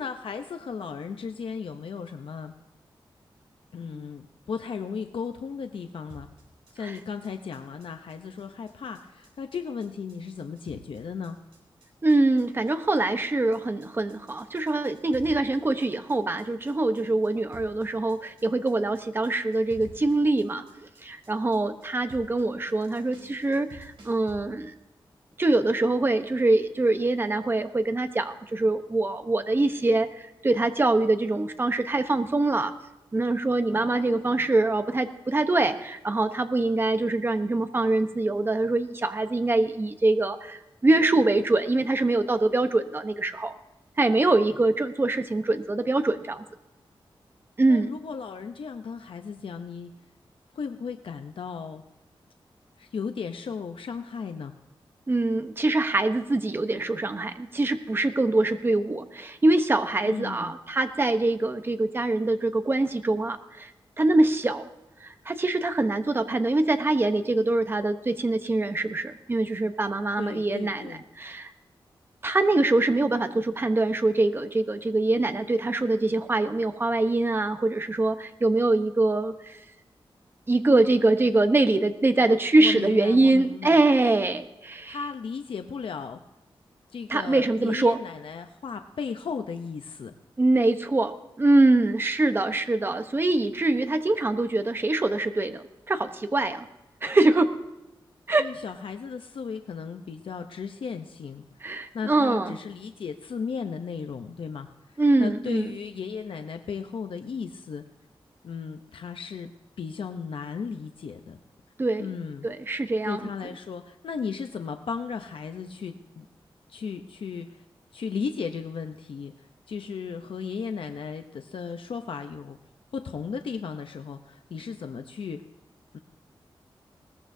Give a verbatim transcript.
那孩子和老人之间有没有什么嗯不太容易沟通的地方呢？像你刚才讲了，那孩子说害怕，那这个问题你是怎么解决的呢？嗯，反正后来是很很好，就是那个那段时间过去以后吧，就之后就是我女儿有的时候也会跟我聊起当时的这个经历嘛，然后她就跟我说，她说其实嗯。就有的时候会，就是就是爷爷奶奶会会跟他讲，就是我我的一些对他教育的这种方式太放松了，那说你妈妈这个方式呃不太不太对，然后他不应该就是让你这么放任自由的。他说小孩子应该以这个约束为准，因为他是没有道德标准的，那个时候他也没有一个正做事情准则的标准这样子。嗯，如果老人这样跟孩子讲，你会不会感到有点受伤害呢？嗯，其实孩子自己有点受伤害，其实不是，更多是对我，因为小孩子啊，他在这个这个家人的这个关系中啊，他那么小，他其实他很难做到判断，因为在他眼里，这个都是他的最亲的亲人，是不是？因为就是爸爸妈妈、爷爷奶奶，他那个时候是没有办法做出判断，说这个这个这个爷爷奶奶对他说的这些话有没有话外音啊，或者是说有没有一个一个这个这个内里的内在的驱使的原因，哎。理解不了这个他为什么这么说，奶奶话背后的意思。没错，嗯，是的，是的，所以以至于他经常都觉得谁说的是对的，这好奇怪呀。因为小孩子的思维可能比较直线型，那他只是理解字面的内容，嗯、对吗？嗯，那对于爷爷奶奶背后的意思，嗯，他是比较难理解的。对，嗯，对，是这样。对他来说，那你是怎么帮着孩子去，去去去理解这个问题？就是和爷爷奶奶的说法有不同的地方的时候，你是怎么去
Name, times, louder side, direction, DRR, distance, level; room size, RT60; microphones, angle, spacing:
voice 1, 0.0-2.5 3.7-6.3 6.7-11.4 33.7-34.5 47.7-49.9 50.5-51.8 52.8-54.5 60.0-60.5 70.2-71.0 82.2-83.8 84.9-86.2 86.9-90.1 98.4-107.8 108.4-109.5 109.8-111.4 112.0-112.5 113.0-116.3 116.7-117.6 117.9-122.6 122.9-125.4 125.9-126.0, left 6 dB, 75° left, 7 dB, 0.7 m, -35 dB
sound 1, 6.1-24.4, right 1 dB, 80° right, 4.0 m, -52 dB
voice 2, 12.0-20.6 21.0-24.7 25.4-32.7 33.1-43.5 44.0-46.4 47.6-47.9 55.1-63.7 64.0-64.7 65.0-71.5 72.2-79.6 80.5-85.0 87.1-88.0 90.4-96.6 97.0-97.5 98.3-98.5 101.6-102.5 105.0-105.7 111.8-112.1 112.4-113.2, right 2 dB, 25° right, 8 dB, 0.9 m, -24 dB
21.0 x 18.5 x 2.7 m, 0.97 s
wide cardioid pair, 160°, 9 cm